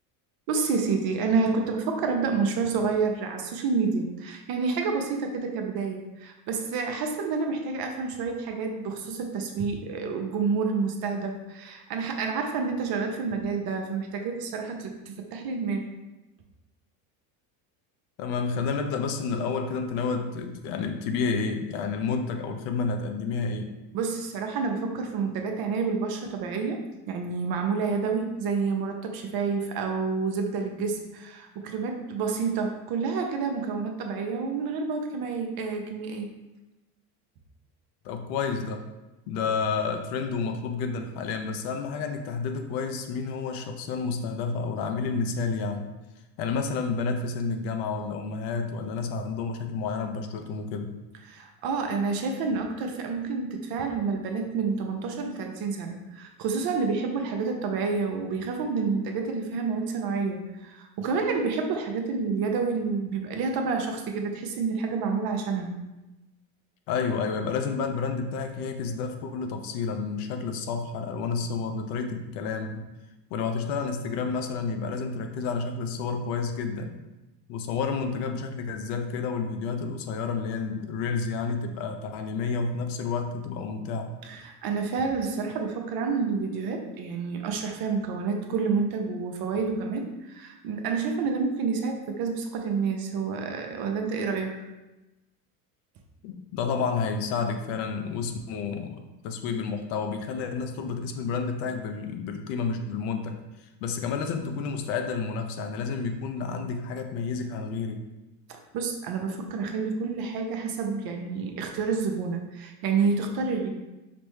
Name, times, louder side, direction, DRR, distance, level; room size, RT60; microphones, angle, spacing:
voice 1, 0.5-15.9 23.9-36.3 51.3-65.7 84.2-94.6 108.5-113.7, right 4 dB, 50° right, 3 dB, 0.7 m, -29 dB
voice 2, 18.2-23.7 38.0-38.9 39.3-45.9 46.4-51.0 66.9-72.9 73.3-76.9 77.5-84.1 96.2-103.4 103.8-108.0, left 5 dB, 70° left, 5 dB, 0.6 m, -30 dB
5.1 x 2.1 x 3.1 m, 1.0 s
supercardioid pair, 95°, 46 cm